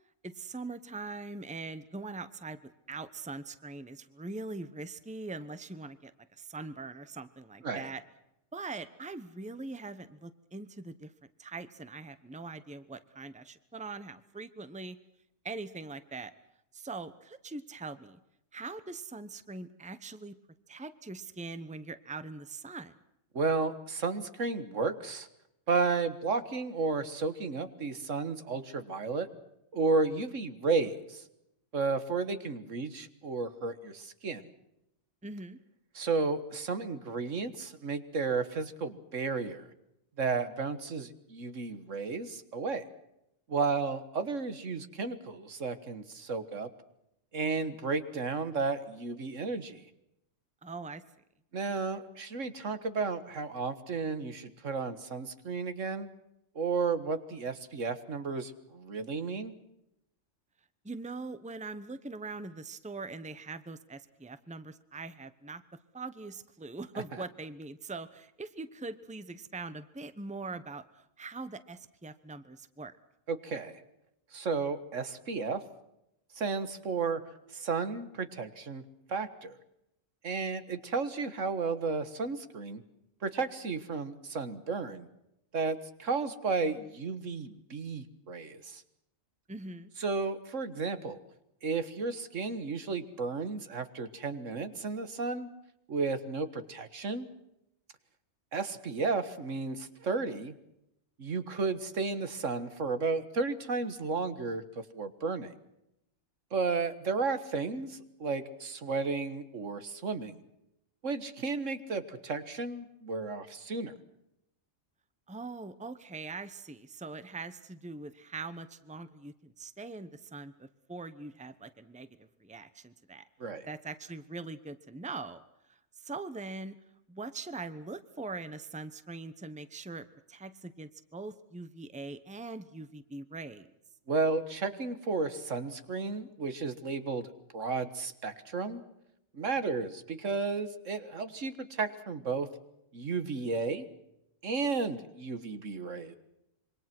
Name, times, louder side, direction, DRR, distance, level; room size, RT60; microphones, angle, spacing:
voice 1, 0.2-2.6 2.9-8.0 8.5-11.1 11.4-15.0 15.4-16.3 16.7-18.2 18.5-20.3 20.7-23.0 35.2-35.6 50.6-51.0 60.8-65.6 65.9-72.9 89.5-89.9 115.3-123.2 123.7-125.4 125.7-126.8 127.1-133.7, right 3 dB, 5° right, 12 dB, 0.9 m, -42 dB
voice 2, 23.3-25.3 25.7-29.3 29.7-31.2 31.7-34.5 35.9-39.7 40.2-42.8 43.5-46.7 47.3-49.8 51.5-56.1 56.6-59.5 73.3-73.8 74.3-75.6 76.4-77.2 77.5-78.8 79.1-79.6 80.2-82.8 83.2-85.1 85.5-88.8 90.0-91.2 91.6-95.5 95.9-97.3 98.5-100.5 101.2-105.5 106.5-110.4 111.0-113.9 123.4-123.7 134.1-138.8 139.3-142.5 142.9-143.9 144.4-146.2, right 4 dB, 75° right, 11 dB, 1.9 m, -33 dB
26.5 x 24.0 x 6.1 m, 0.83 s
omnidirectional pair, 1.3 m